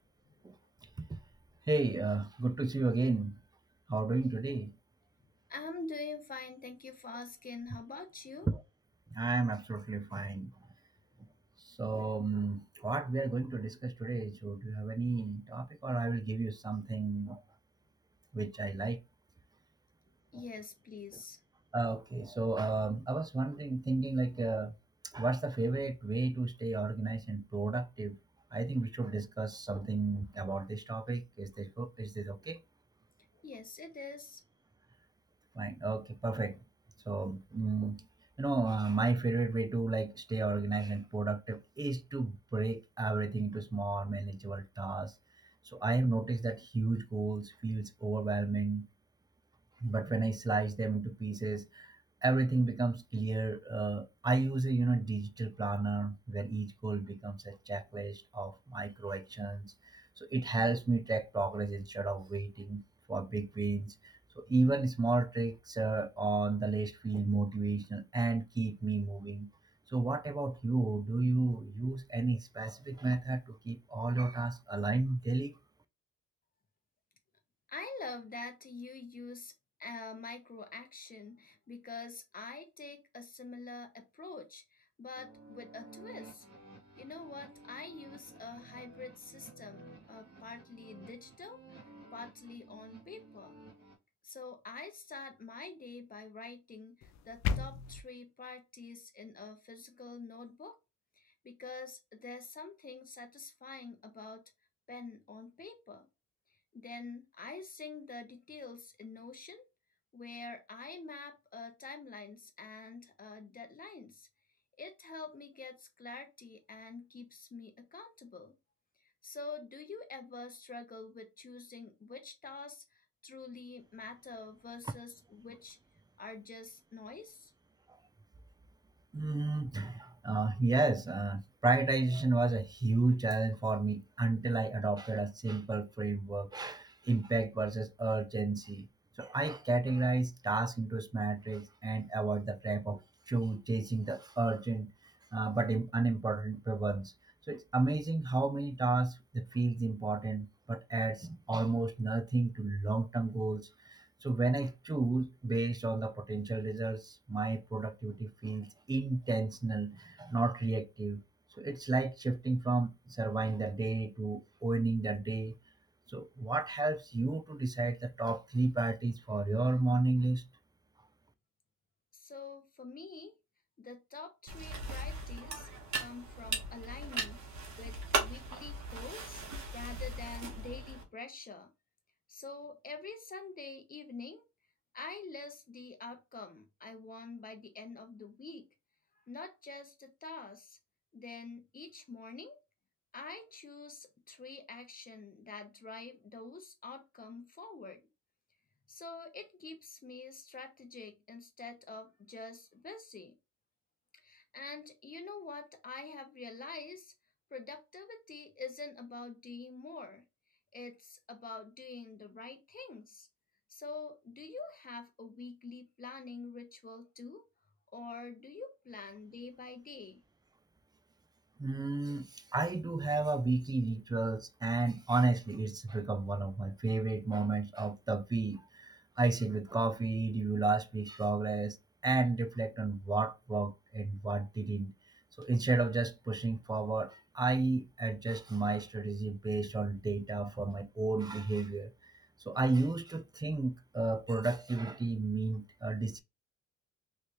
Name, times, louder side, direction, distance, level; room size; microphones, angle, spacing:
voice 1, 1.7-3.4 3.9-4.8 8.5-8.6 9.1-10.5 11.6-17.4 18.3-19.0 20.4-20.5 21.7-24.7 25.1-28.2 28.5-32.6 35.5-36.6 37.1-38.1 38.4-45.1 45.7-48.9 49.8-52.0 52.2-62.8 63.1-69.5 69.9-75.6 129.1-138.9 139.2-143.0 143.3-144.9 145.3-147.1 147.5-161.2 161.6-165.5 166.1-170.4 221.6-231.8 232.0-234.9 235.4-242.1 242.4-246.2, right 3 dB, 15° right, 0.4 m, -32 dB
voice 2, 5.5-8.5 20.3-21.4 33.4-34.4 77.7-79.5 79.8-86.5 87.0-91.8 92.1-93.6 94.2-100.7 101.2-104.4 104.9-106.1 106.7-109.6 110.1-114.3 114.8-118.5 119.2-125.8 126.2-127.5 172.1-173.3 173.8-175.7 176.0-179.4 179.7-181.7 182.3-184.4 184.9-188.7 189.2-190.8 191.1-192.6 193.1-198.0 198.9-203.4 204.2-207.1 207.5-210.2 210.7-213.3 213.7-217.4 217.9-220.2, left 4 dB, 30° left, 0.8 m, -46 dB
sound 1, 85.1-93.9, right 3 dB, 35° right, 2.1 m, -54 dB
sound 2, 97.0-98.0, left 6 dB, 65° left, 0.5 m, -34 dB
sound 3, 174.5-181.0, right 3 dB, 65° right, 1.2 m, -38 dB
3.2 x 3.1 x 2.9 m
cardioid pair, 90°, 30 cm